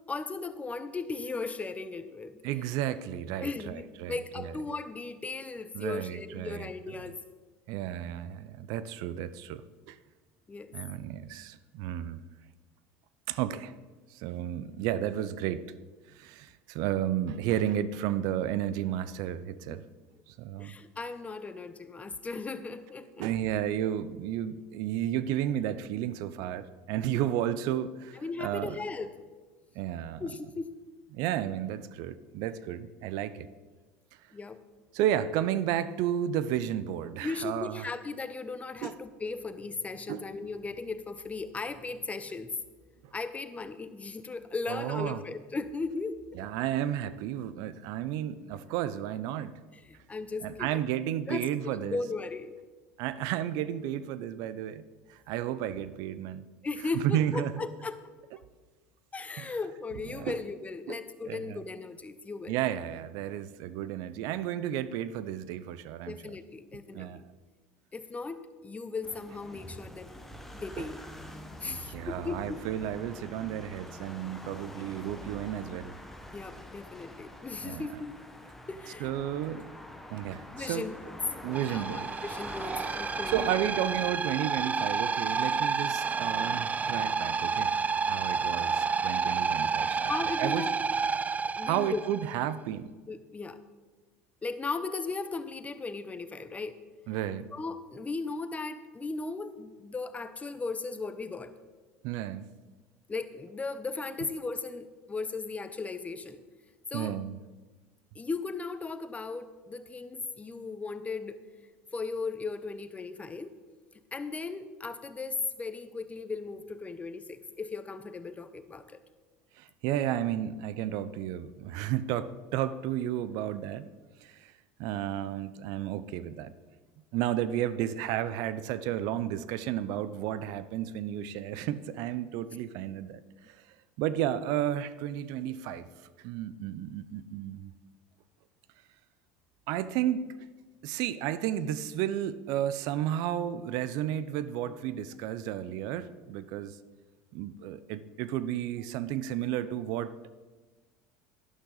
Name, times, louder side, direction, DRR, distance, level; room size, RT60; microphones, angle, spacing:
voice 1, 0.1-2.4 3.4-7.2 10.5-10.7 19.7-19.8 20.6-23.3 28.1-29.1 30.2-30.7 34.3-34.6 37.2-42.5 43.1-46.5 49.7-50.8 51.3-51.5 51.8-52.5 56.6-58.0 59.1-62.6 66.1-67.3 67.9-70.1 70.6-71.0 71.6-72.6 76.3-78.2 78.7-79.1 80.5-81.2 81.7-83.6 90.1-90.7 91.5-92.0 93.1-93.6 94.4-96.8 97.5-101.5 103.1-106.4 106.9-107.2 108.1-111.4 111.9-113.5 114.1-119.0, left 3 dB, 20° left, 12 dB, 0.8 m, -37 dB
voice 2, 2.4-4.5 5.7-7.0 7.7-10.0 10.7-12.2 13.3-13.7 14.1-15.7 16.1-19.8 20.3-20.7 23.2-28.8 29.7-30.2 31.1-33.5 34.9-37.9 38.8-39.0 40.1-40.2 44.7-45.2 46.3-49.6 50.4-52.0 53.0-56.4 56.9-57.5 59.4-59.5 60.1-60.4 60.9-61.0 61.3-61.6 62.5-66.2 66.9-67.2 70.8-70.9 71.6-76.0 77.6-77.9 79.0-79.7 80.1-80.8 81.4-82.1 83.3-87.7 88.0-90.1 90.4-90.7 91.7-92.9 97.1-97.5 102.0-102.5 106.9-107.4 119.6-123.9 124.2-124.5 124.8-126.5 127.1-133.2 133.5-133.6 134.0-135.9 136.2-137.7 139.7-140.3 140.8-146.8 147.3-150.3, right 11 dB, 65° right, 15 dB, 0.6 m, -32 dB
sound 1, 69.0-84.1, left 1 dB, 5° left, 1.3 m, -45 dB
sound 2, 81.5-92.3, right 5 dB, 20° right, 0.4 m, -30 dB
11.5 x 11.0 x 4.0 m, 1.3 s
hypercardioid pair, 85°, 7 cm